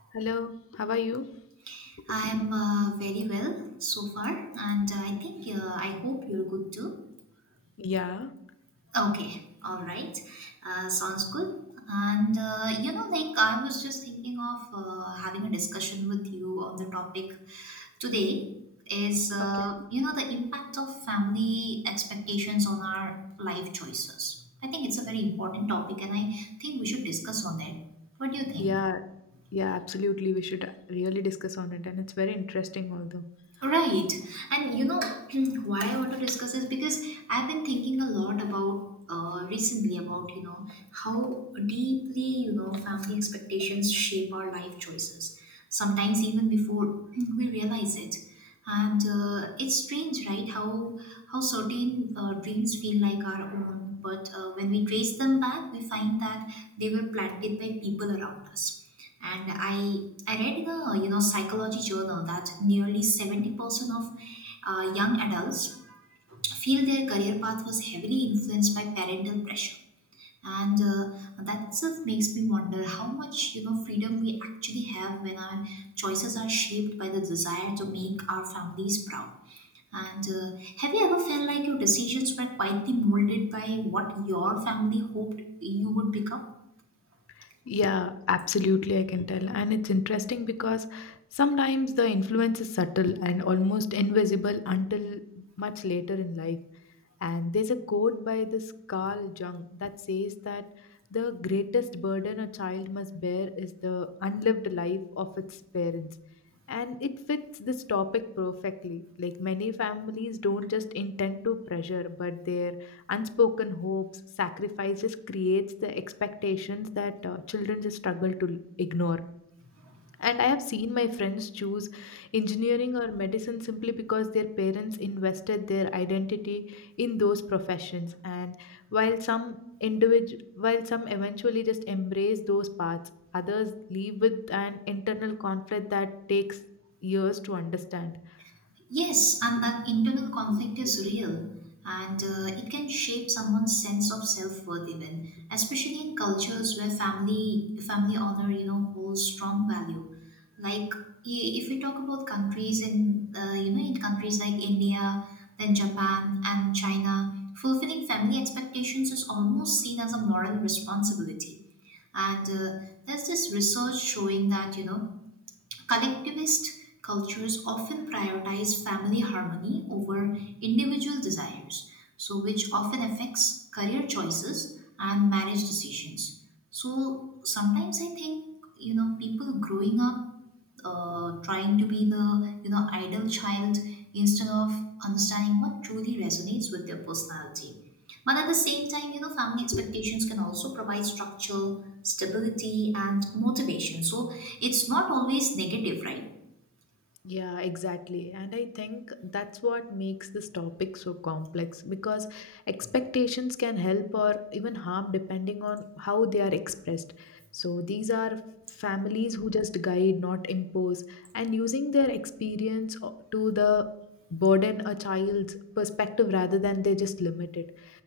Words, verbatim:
Hello, how are you? I'm uh, very well so far, and uh, I think uh, I hope you're good too. Yeah. Okay, all right, uh, sounds good. And uh, you know, like I was just thinking of uh, having a discussion with you on the topic today is Okay. uh, you know the impact of family expectations on our life choices. I think it's a very important topic, and I think we should discuss on it. What do you think? Yeah. Yeah, absolutely. We should really discuss on it, and it's very interesting, although. Right. And you know why I want to discuss this because I've been thinking a lot about uh, recently about you know how deeply you know family expectations shape our life choices. Sometimes even before we realize it, and uh, it's strange, right? How how certain uh, dreams feel like our own, but uh, when we trace them back, we find that they were planted by people around us. And I I read in a you know psychology journal that nearly seventy percent of uh, young adults feel their career path was heavily influenced by parental pressure, and uh, that itself makes me wonder how much you know freedom we actually have when our choices are shaped by the desire to make our families proud. And uh, have you ever felt like your decisions were quietly molded by what your family hoped you would become? Yeah, absolutely, I can tell. And it's interesting because sometimes the influence is subtle and almost invisible until much later in life. And there's a quote by this Carl Jung that says that the greatest burden a child must bear is the unlived life of its parents. And it fits this topic perfectly. Like many families don't just intend to pressure, but their unspoken hopes, sacrifices creates the expectations that uh, children just struggle to ignore. And I have seen my friends choose engineering or medicine simply because their parents invested their identity in those professions. And while some individual, while some eventually just embrace those paths, others leave with an internal conflict that takes years to understand. Yes, and that internal conflict is real, and uh, it can shape someone's sense of self-worth even, especially in cultures where family family honor you know holds strong value. Like i- if we talk about countries in uh, you know in countries like India, then Japan and China, fulfilling family expectations is almost seen as a moral responsibility. And uh, there's this research showing that you know collectivist cultures often prioritize family harmony over individual desires, so which often affects career choices and marriage decisions. So sometimes I think you know people growing up uh, trying to be the you know idle child instead of understanding what truly resonates with their personality. But at the same time, you know, family expectations can also provide structure, stability, and motivation. So it's not always negative, right? Yeah, exactly. And I think that's what makes this topic so complex because expectations can help or even harm depending on how they are expressed. So these are families who just guide, not impose, and using their experience o- to the burden a child's perspective rather than they just limit it.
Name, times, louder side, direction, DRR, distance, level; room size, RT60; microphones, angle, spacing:
voice 1, 0.1-1.3 7.8-8.3 19.6-19.7 28.6-29.0 29.5-33.2 87.7-96.6 97.2-98.6 98.9-100.6 101.1-105.3 105.7-106.1 106.7-108.1 108.4-112.7 113.1-114.1 114.4-119.2 120.2-133.0 133.3-136.4 137.0-138.1 189.7-189.8 197.2-207.0 207.5-208.4 208.8-211.0 211.3-213.9 214.3-215.5 215.8-217.6, left 4 dB, 60° left, 12 dB, 0.5 m, -29 dB
voice 2, 1.7-7.0 8.9-11.6 11.9-18.5 18.9-27.8 28.2-28.8 33.6-66.0 66.3-69.8 70.2-79.6 79.9-86.5 119.8-119.9 138.9-141.5 141.8-150.1 150.6-161.6 161.9-165.1 165.9-166.7 167.0-174.7 175.0-176.3 176.7-178.4 178.8-180.2 180.8-187.7 188.3-191.8 192.0-196.3, equal, 60° right, 4 dB, 1.3 m, -29 dB
6.8 x 6.7 x 4.7 m, 0.80 s
head